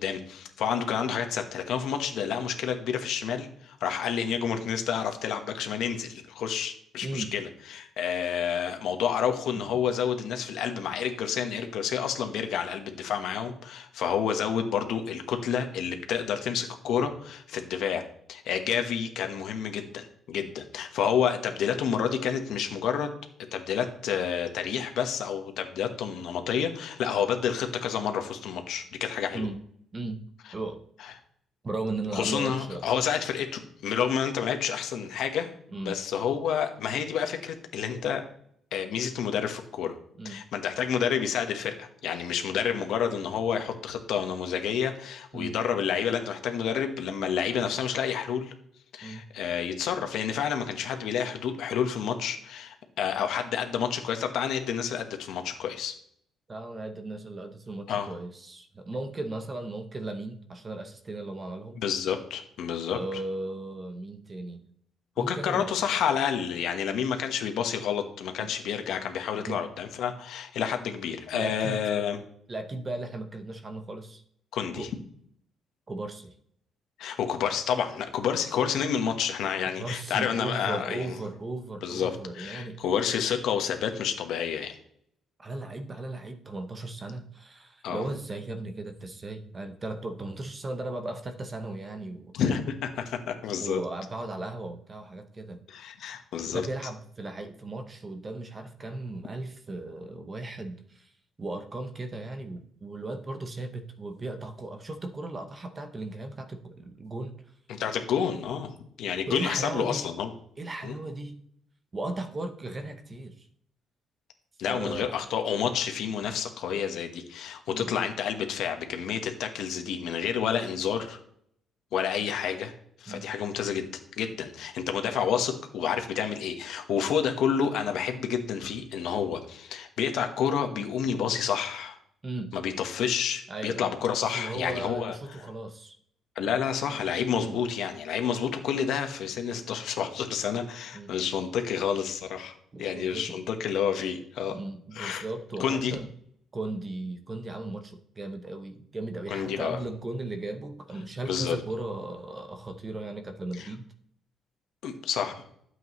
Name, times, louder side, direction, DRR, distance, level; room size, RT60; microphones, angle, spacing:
voice 1, 0.0-18.0 18.3-23.1 23.5-29.5 32.1-35.5 35.8-38.2 38.7-39.9 40.2-48.5 48.9-55.9 57.9-58.1 61.8-63.0 65.2-72.2 74.5-74.9 77.0-81.1 81.8-84.8 87.8-88.0 92.3-93.8 95.7-96.7 107.7-108.7 109.0-110.3 110.8-111.0 114.6-121.2 121.9-122.7 123.0-123.9 124.2-132.0 132.5-135.2 136.3-144.6 144.9-145.2 145.6-146.0 149.3-149.8 151.3-151.6 153.6-153.7 154.8-155.4, left 8 dB, 65° left, 6 dB, 1.2 m, -29 dB
voice 2, 31.6-32.9 35.7-36.0 40.2-40.4 45.3-45.5 49.0-49.2 56.5-61.8 62.9-64.6 65.2-66.0 68.4-68.5 69.5-69.6 71.3-71.8 72.5-74.2 74.8-74.9 75.9-76.4 79.6-82.8 85.4-92.6 93.6-95.6 96.5-101.1 101.4-107.4 109.3-110.1 110.6-111.4 111.9-113.5 114.7-115.1 117.7-117.9 123.1-123.3 132.2-132.5 133.5-133.9 134.2-136.0 136.9-137.0 137.4-137.6 140.9-141.1 142.7-143.4 144.5-146.1 146.5-153.9, right 2 dB, 20° right, 7 dB, 0.8 m, -36 dB
12.5 x 7.8 x 3.1 m, 0.68 s
cardioid pair, 175°, 0 cm